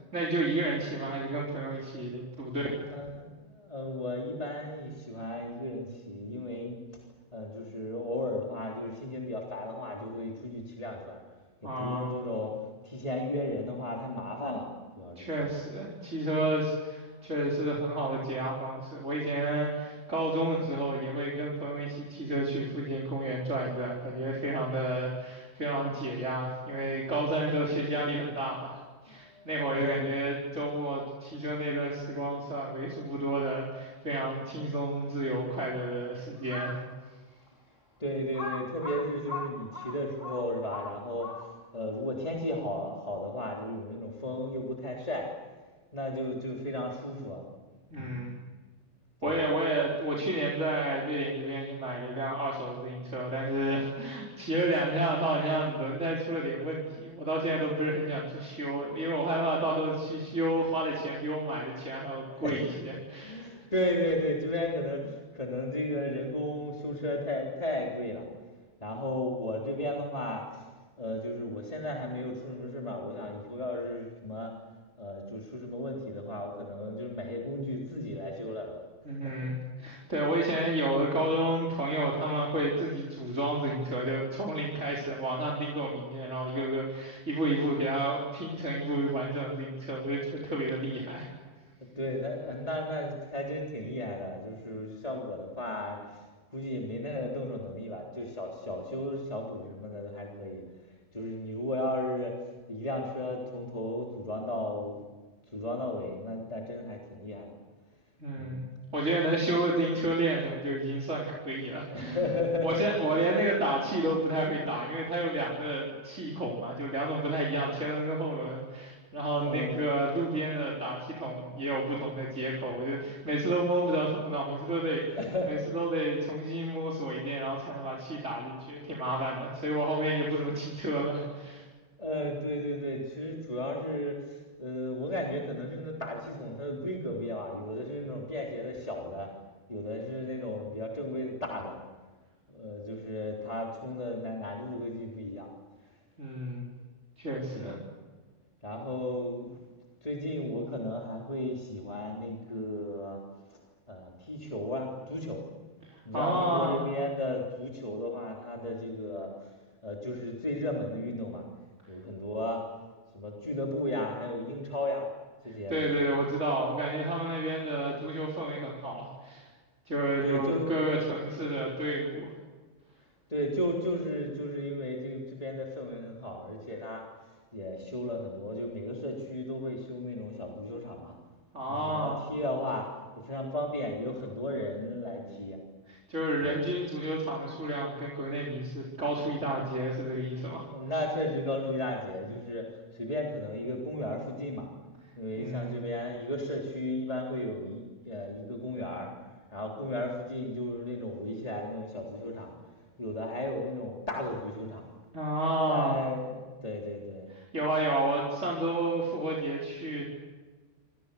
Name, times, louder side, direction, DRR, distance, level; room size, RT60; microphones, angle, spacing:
voice 1, 0.1-2.6 11.6-12.1 15.2-28.8 29.0-36.8 47.9-48.3 49.2-63.6 79.0-91.3 108.2-108.6 108.9-112.2 112.6-125.0 125.5-131.6 146.2-146.7 147.2-147.8 155.9-156.8 165.7-169.5 169.9-172.3 181.5-182.2 185.9-190.7 195.4-195.8 205.1-206.0 207.3-210.0, right 1 dB, 75° right, -4 dB, 4.9 m, -31 dB
voice 2, 2.8-6.8 7.3-11.2 11.6-12.6 12.8-15.5 29.1-29.5 29.7-30.1 38.0-45.3 45.9-47.4 47.9-48.3 49.2-49.4 62.3-62.7 62.9-68.3 68.8-70.7 71.0-74.5 75.0-78.8 79.2-79.5 92.0-96.3 96.5-100.6 101.1-102.4 102.7-105.0 105.5-107.5 108.4-108.7 111.9-113.2 119.4-119.9 125.2-125.7 132.0-139.3 139.7-141.8 142.5-145.5 147.5-147.8 148.6-149.6 150.0-153.2 153.9-155.4 156.1-159.5 159.8-161.5 161.9-162.7 163.1-165.1 165.4-166.1 170.2-170.7 173.3-177.0 177.5-181.1 181.7-182.9 183.2-185.6 186.4-186.6 190.4-192.7 192.9-194.7 195.2-199.1 199.5-202.5 203.0-204.8 205.7-207.3, left 1 dB, 30° left, -2 dB, 3.8 m, -34 dB
Crow, 36.4-36.9 37.5-37.6 38.3-41.7, left 3 dB, 75° left, 5.2 m, -39 dB
28.0 x 26.5 x 6.9 m, 1.3 s
omnidirectional pair, 1.3 m